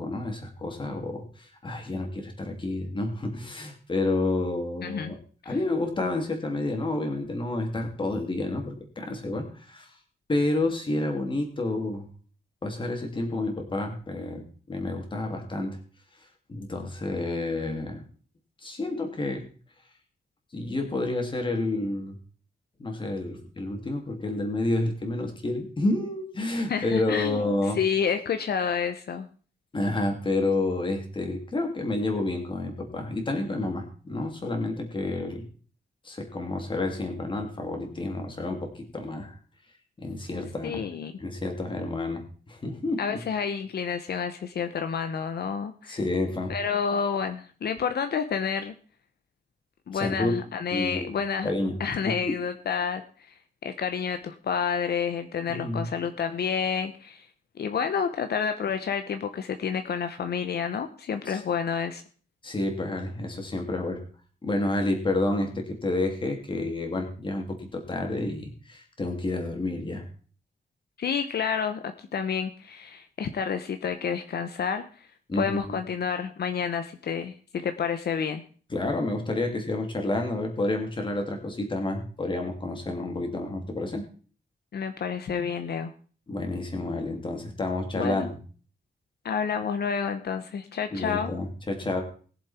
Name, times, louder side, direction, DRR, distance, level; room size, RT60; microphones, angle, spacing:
voice 1, 0.0-5.2 5.4-9.9 10.3-12.1 12.6-15.8 16.5-18.0 18.6-19.4 20.5-22.1 22.8-27.8 29.7-35.5 36.0-39.3 40.0-40.8 41.2-43.2 45.9-46.5 49.9-50.3 50.7-51.1 51.4-51.8 52.2-52.4 55.5-55.9 61.3-61.4 62.4-64.0 64.4-70.1 75.3-75.8 78.7-84.0 86.3-88.4 90.9-92.0, left 2 dB, 30° left, 3 dB, 2.9 m, -29 dB
voice 2, 4.8-5.1 5.5-5.6 26.7-27.4 27.8-29.3 40.6-41.1 43.0-46.0 46.5-48.7 49.9-51.5 51.8-53.0 53.6-57.3 57.6-62.0 71.0-75.1 75.4-78.4 84.7-85.9 88.0-88.3 89.2-91.3, left 6 dB, 70° left, 8 dB, 1.0 m, -29 dB
20.5 x 7.4 x 4.4 m, 0.41 s
wide cardioid pair, 175°, 17 cm